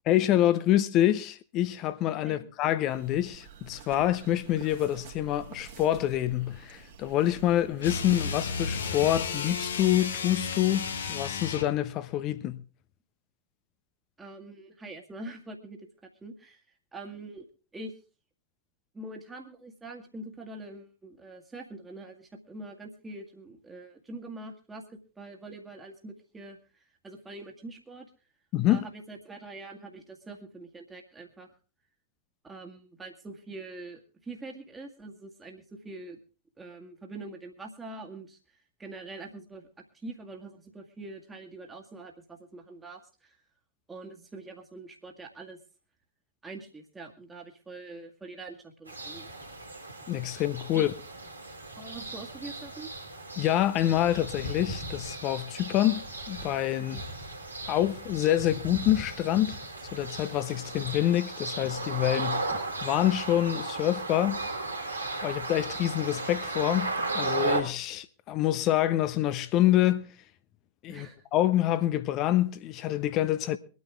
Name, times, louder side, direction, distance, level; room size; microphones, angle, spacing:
voice 1, 0.1-12.6 28.5-28.8 50.1-50.9 53.4-57.0 57.7-59.6 59.9-64.4 65.2-70.1 70.8-73.6, left 13 dB, 35° left, 1.0 m, -26 dB
sound 1, 2.9-10.1, right 6 dB, 55° right, 2.5 m, -47 dB
sound 2, 7.8-11.8, left 5 dB, 70° left, 1.6 m, -33 dB
voice 2, 14.2-15.8 16.2-16.6 16.9-17.5 17.7-17.9 18.9-28.1 28.7-31.5 32.4-36.2 36.6-38.4 38.8-39.7 40.0-43.3 43.9-45.6 46.4-49.3 50.7-50.9 51.8-52.9 56.8-57.1 70.9-71.2, right 2 dB, 15° right, 2.0 m, -44 dB
sound 3, 48.9-67.6, right 2 dB, 85° right, 3.0 m, -35 dB
23.5 x 9.6 x 3.6 m
figure-of-eight pair, 90°, 0 cm